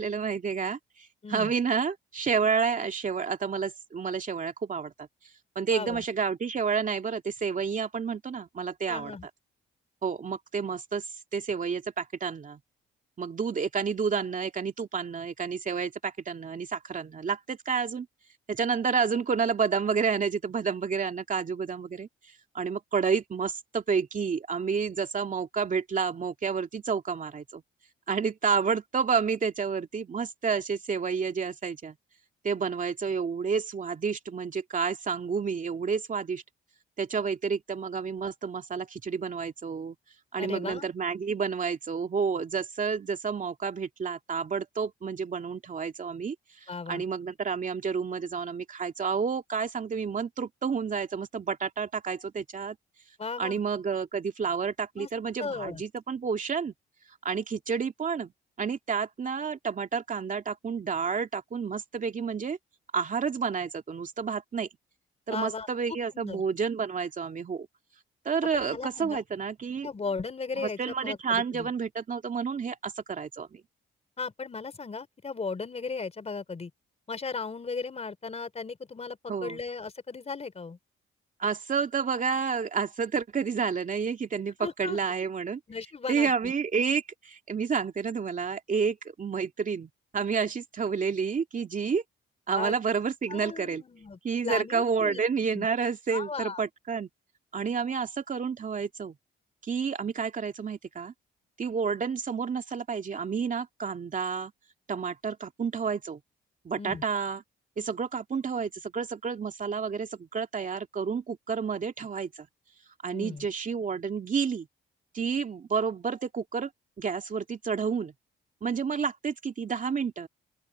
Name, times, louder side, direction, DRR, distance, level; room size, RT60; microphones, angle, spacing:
voice 1, 0.0-5.1 5.6-9.2 10.0-11.1 11.3-12.6 13.2-18.1 18.5-22.1 22.5-27.6 28.1-32.0 32.4-36.4 37.0-40.0 40.3-46.4 46.6-52.8 53.4-56.7 57.2-58.3 58.6-62.6 62.9-64.7 65.3-67.7 68.2-69.9 70.6-73.6 79.3-79.6 81.4-85.6 86.1-92.0 92.5-93.8 94.2-97.1 97.5-99.2 99.6-101.1 101.6-104.5 104.9-106.2 106.6-107.4 107.8-112.5 113.0-114.7 115.1-116.7 117.0-118.1 118.6-120.3, right 6 dB, 40° right, 2.5 m, -30 dB
voice 2, 5.7-6.0 8.9-9.3 40.4-40.9 46.7-47.0 53.2-53.6 55.0-55.1 55.4-55.8 65.3-65.7 66.1-66.4 68.5-69.2 69.8-71.7 74.2-76.7 77.1-80.8 84.6-85.0 85.7-86.5 92.5-92.8 93.3-94.2 94.4-95.2 95.5-95.7 96.1-96.6 106.8-107.0 113.1-113.5, left 4 dB, 30° left, 4.4 m, -36 dB
open air
cardioid pair, 90°, 20 cm